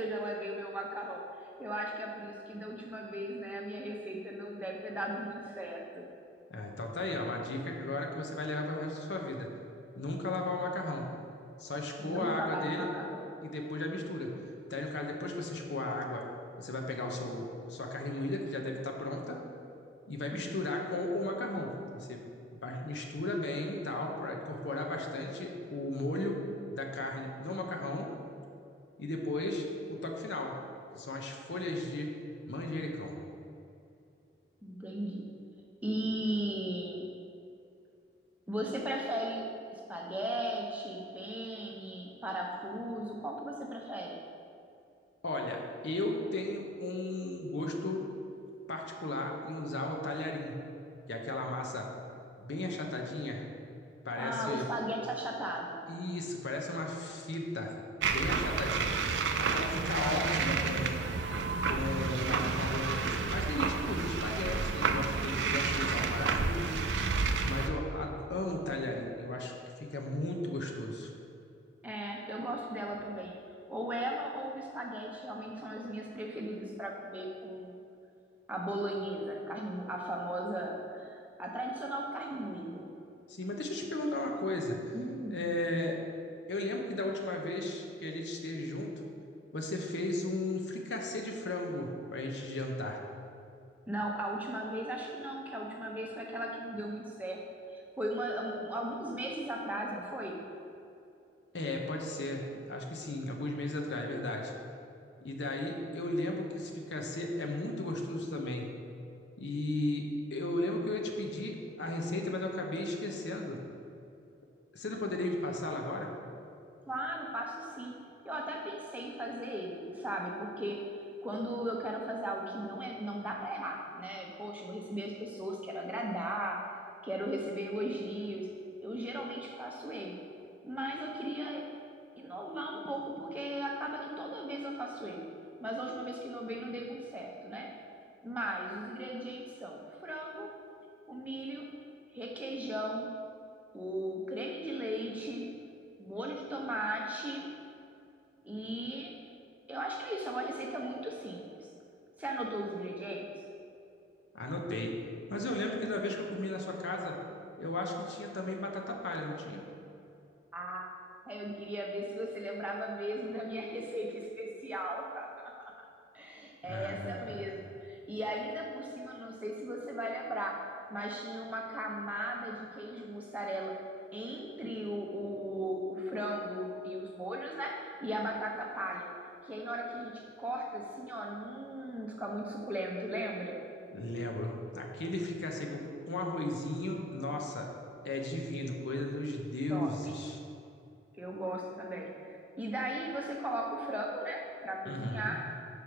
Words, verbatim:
Eu já levei o meu macarrão. Eu acho que é por isso que da última vez, né, a minha receita não deve ter dado muito certo. É, então tá aí, ó, uma dica agora que você vai levar para o resto da sua vida. Nunca lavar o macarrão. Só escoa a água dele e depois já mistura. Daí, no caso, depois que você escoar a água, você vai pegar o seu, sua carne moída, que já deve estar pronta, e vai misturar com o macarrão. Você mistura bem e tal, para incorporar bastante o molho da carne no macarrão. E depois, o toque final, são as folhas de manjericão. Entendi. E você prefere espaguete, penne, parafuso? Qual que você prefere? Olha, eu tenho um gosto particular em usar o talharim, que é aquela massa bem achatadinha. Parece... Ah, o espaguete achatado. Isso, parece uma fita bem achatadinha. Fica ótimo. Mas tem gente que usa espaguete, mas eu amo talharim. Eu acho que fica muito gostoso. É, eu gosto dela também. Ou ela ou o espaguete realmente são as minhas preferidas para comer com a bolonhesa, a famosa, a tradicional carne moída. Sim, mas deixa eu te perguntar uma coisa. Hum. É, eu lembro que da última vez que a gente esteve junto, você fez um fricassê de frango para a gente jantar. Não, a última vez acho que não, que a última vez foi aquela que não deu muito certo. Foi uma, um, alguns meses atrás, não foi? É, pode ser. Acho que sim, alguns meses atrás, é verdade. E daí eu lembro que esse fricassê é muito gostoso também. E eu lembro que eu ia te pedir a receita, mas eu acabei esquecendo. Você não poderia me passá-la agora? Claro, passo sim. Eu até pensei em fazer ele, sabe? Porque quando eu quero fazer algo que não, é, não dá pra errar, né? Poxa, eu vou receber as pessoas, quero agradar, quero receber elogios. Eu geralmente faço ele. Mas eu queria inovar um pouco, porque acaba que toda vez eu faço ele. Mas a última vez que inovei não deu muito certo, né? Mas os ingredientes são frango, o milho, requeijão, o creme de leite, molho de tomate e eu acho que é isso, é uma receita muito simples. Você anotou os ingredientes? Anotei, mas eu lembro que da vez que eu comi na sua casa, eu acho que tinha também batata palha, não tinha? Ah, eu queria ver se você lembrava mesmo da minha receita especial. É essa mesmo. E ainda por cima, não sei se você vai lembrar, mas tinha uma camada de queijo mussarela entre o, o, o frango e os molhos, né? E a batata palha. Que aí na hora que a gente corta assim, ó, hum, fica muito suculento, lembra? Lembro. Aquele fricassê com um arrozinho, nossa, é divino, coisa dos deuses. Eu gosto também. E daí você coloca o frango, né? Pra cozinhar. Uhum.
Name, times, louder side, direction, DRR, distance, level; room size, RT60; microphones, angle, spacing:
voice 1, 0.0-6.1 12.0-13.3 20.3-20.6 34.6-35.3 35.8-37.1 38.5-44.2 54.2-55.8 71.8-73.4 73.7-77.7 78.5-82.9 84.9-85.4 93.9-97.4 97.7-100.4 116.9-117.9 118.2-120.8 121.2-126.6 127.0-128.5 128.8-130.1 130.6-131.6 132.2-135.3 135.6-137.7 138.2-140.5 141.1-141.7 142.1-143.1 143.7-145.5 146.0-147.5 148.4-149.1 149.7-151.7 152.2-153.3 160.5-160.9 161.3-165.5 165.8-165.9 166.1-170.6 170.9-173.7 174.1-179.1 179.4-183.6 189.7-189.9 191.1-195.4, right 1 dB, 10° right, -1 dB, 0.6 m, -37 dB
voice 2, 6.5-9.5 10.0-11.1 11.6-12.9 13.4-14.4 14.7-16.3 16.6-19.4 20.1-22.2 22.6-28.1 29.0-30.6 30.9-32.2 32.5-33.2 45.2-48.1 48.7-50.7 51.1-51.9 52.4-53.5 54.0-54.7 55.9-57.8 58.1-59.0 59.4-61.0 61.4-67.1 67.4-71.1 83.3-85.0 85.3-86.0 86.5-88.9 89.5-93.0 101.5-104.5 105.2-108.8 109.4-113.7 114.7-116.1 154.3-155.0 155.3-157.2 157.6-159.7 166.7-167.2 183.9-187.7 188.0-190.4 194.8-195.4, left 2 dB, 85° left, 2 dB, 0.8 m, -35 dB
sound 1, 58.0-67.7, right 4 dB, 85° right, 0.4 m, -31 dB
5.0 x 4.7 x 5.9 m, 2.6 s
head